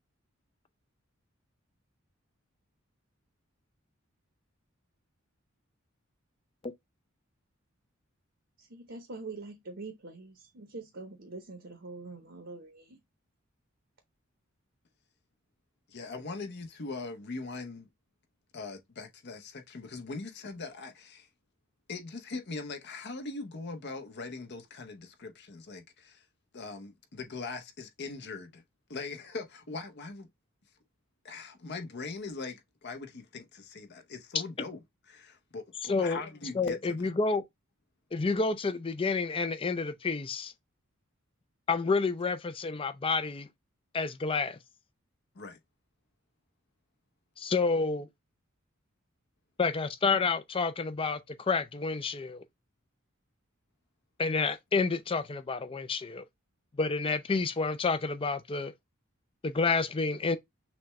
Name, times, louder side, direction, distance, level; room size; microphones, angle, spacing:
voice 1, 8.6-13.0, right 3 dB, 55° right, 0.8 m, -44 dB
voice 2, 15.9-17.9 18.5-21.3 21.9-26.2 26.5-28.6 28.9-30.3 31.2-37.0 45.3-45.6, left 3 dB, 55° left, 0.8 m, -41 dB
voice 3, 35.7-36.2 36.5-37.4 38.1-40.5 41.7-43.5 43.9-44.6 47.4-48.1 49.6-52.4 54.2-56.2 56.7-58.7 59.4-60.4, left 4 dB, 25° left, 0.5 m, -29 dB
6.1 x 2.3 x 3.1 m
head